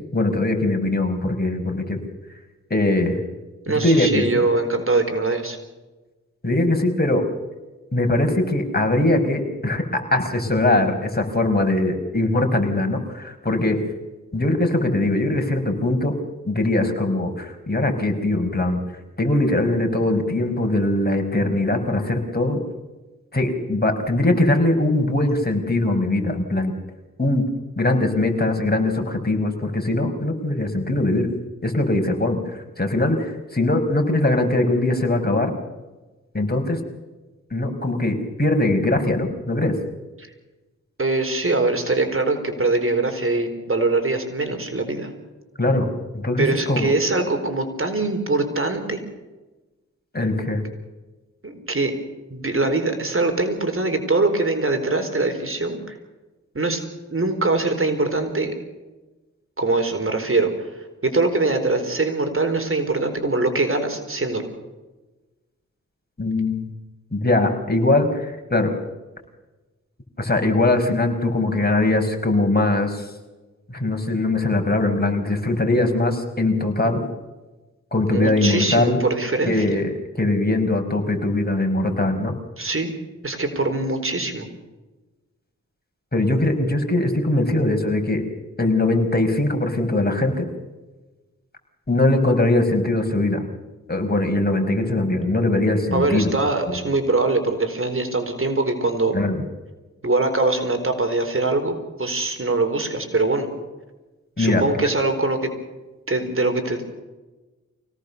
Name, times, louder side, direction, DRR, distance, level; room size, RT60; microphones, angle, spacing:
voice 1, 0.1-2.0 2.7-3.2 3.7-4.4 6.4-7.2 7.9-9.8 10.1-13.8 14.3-16.1 16.5-18.8 19.2-22.6 23.3-26.7 27.2-27.5 27.8-31.3 31.6-35.5 36.3-36.8 37.5-39.8 45.6-45.9 46.1-46.9 50.1-50.6 66.2-66.6 67.1-68.7 70.2-73.1 73.7-77.0 77.9-79.0 79.5-82.4 86.1-88.2 88.6-90.5 91.9-93.4 93.9-96.3 96.7-96.8 99.1-99.4 104.4-104.9, left 2 dB, 30° left, 3 dB, 5.2 m, -21 dB
voice 2, 3.7-5.6 40.2-40.3 41.0-45.1 46.4-49.0 51.4-51.9 52.3-56.0 56.5-56.8 57.1-58.5 59.6-64.5 78.1-79.7 82.6-82.9 83.2-84.5 95.9-99.2 100.0-103.5 104.4-105.5 106.1-106.8, right 3 dB, 45° right, 6 dB, 4.5 m, -23 dB
25.0 x 18.0 x 6.9 m, 1.1 s
cardioid pair, 50°, 31 cm